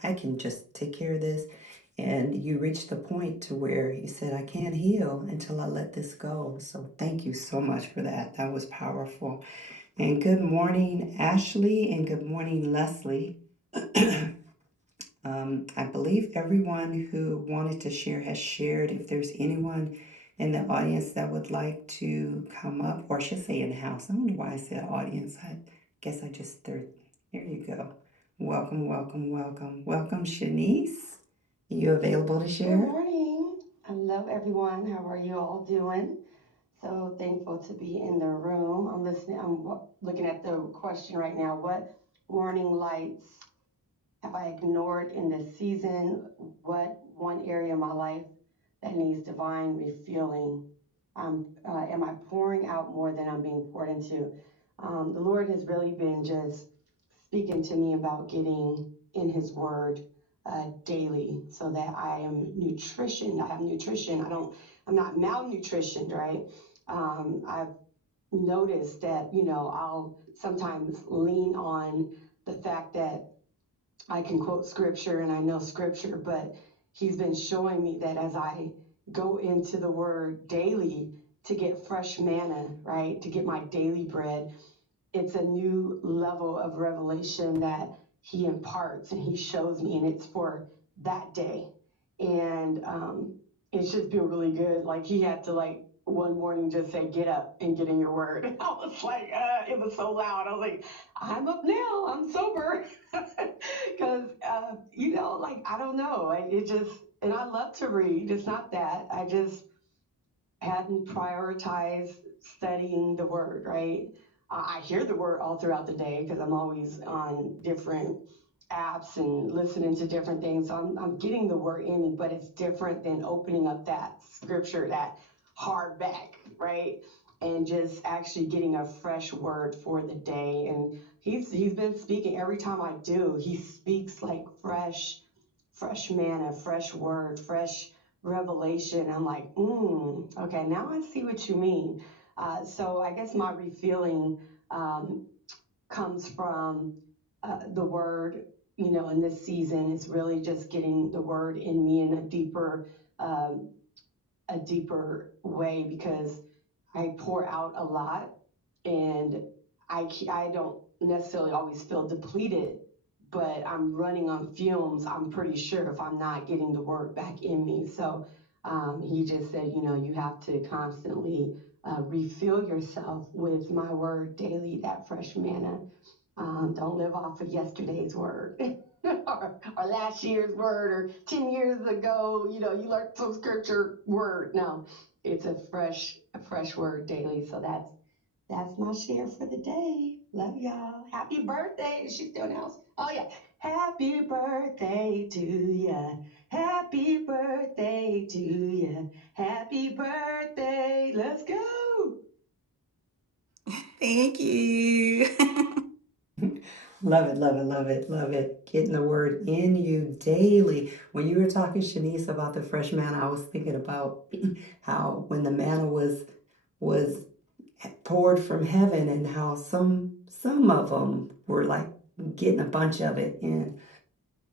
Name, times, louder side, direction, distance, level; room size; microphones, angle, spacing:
voice 1, 0.0-13.3 13.7-14.3 15.2-25.5 26.0-26.9 27.3-27.9 28.4-31.1 31.7-32.9 206.4-214.1 214.4-216.2 216.8-217.2 217.8-220.1 220.4-221.9 222.2-224.0, right 1 dB, 20° right, 1.5 m, -28 dB
voice 2, 32.6-33.5 33.8-36.1 36.8-41.8 42.3-43.4 44.2-48.2 48.8-50.6 51.1-54.3 54.8-56.6 57.3-58.8 59.1-60.0 60.4-67.7 68.3-70.1 70.4-72.0 72.5-73.2 74.1-76.7 76.9-78.7 79.1-81.0 81.4-84.7 85.1-87.9 88.2-90.6 91.0-91.7 92.2-93.3 93.7-95.8 96.1-109.6 110.6-114.1 114.5-118.1 118.7-125.3 125.6-135.1 135.8-137.9 138.2-144.3 144.7-145.2 145.9-146.9 147.4-148.4 148.8-152.8 153.2-153.7 154.5-156.4 156.9-158.3 158.8-159.4 159.9-160.7 161.0-162.8 163.3-168.2 168.6-171.5 171.8-175.8 176.0-178.7 179.0-186.1 186.4-187.8 188.5-192.7 193.0-202.1, right 1 dB, 70° right, 2.8 m, -30 dB
voice 3, 203.7-205.8, right 4 dB, 45° right, 0.7 m, -24 dB
9.9 x 4.6 x 2.9 m
wide cardioid pair, 60°, 39 cm